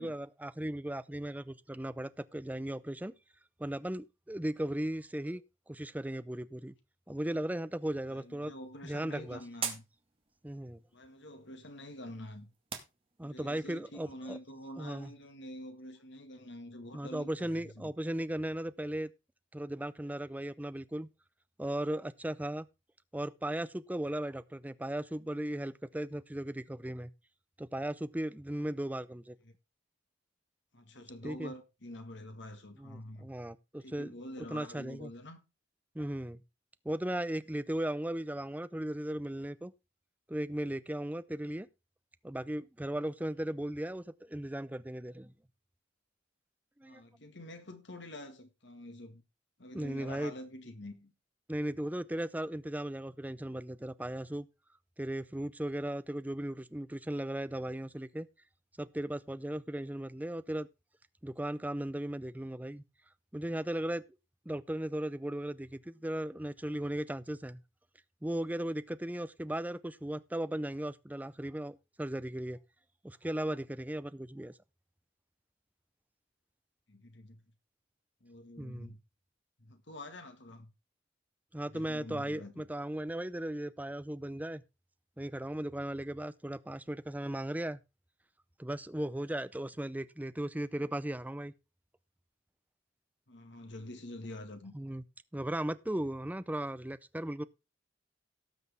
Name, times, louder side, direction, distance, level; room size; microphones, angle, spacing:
voice 1, 0.0-3.1 3.6-5.4 5.7-6.7 7.1-8.5 8.8-9.4 10.4-10.8 13.2-14.4 14.8-15.1 16.9-19.1 19.5-21.1 21.6-22.7 23.1-27.1 27.6-29.4 31.2-31.5 32.8-35.1 35.9-36.4 36.8-39.7 40.3-41.7 42.2-45.3 46.8-47.0 49.7-50.3 51.5-54.5 55.0-58.3 58.8-60.7 61.2-62.8 63.3-64.0 64.5-67.6 68.2-72.6 73.0-74.5 78.6-78.9 81.5-84.6 85.2-87.8 88.6-91.5 94.7-95.0 95.3-97.4, right 1 dB, 10° right, 0.5 m, -37 dB
voice 2, 8.0-9.8 10.9-12.5 13.2-17.9 29.4-29.5 30.7-33.3 33.8-35.4 46.8-49.2 49.6-51.1 76.9-77.4 78.2-79.0 79.6-80.7 81.6-82.7 93.3-94.7, left 1 dB, 65° left, 2.0 m, -47 dB
sound 1, 8.1-13.6, right 7 dB, 30° right, 1.9 m, -46 dB
18.0 x 6.3 x 3.5 m
head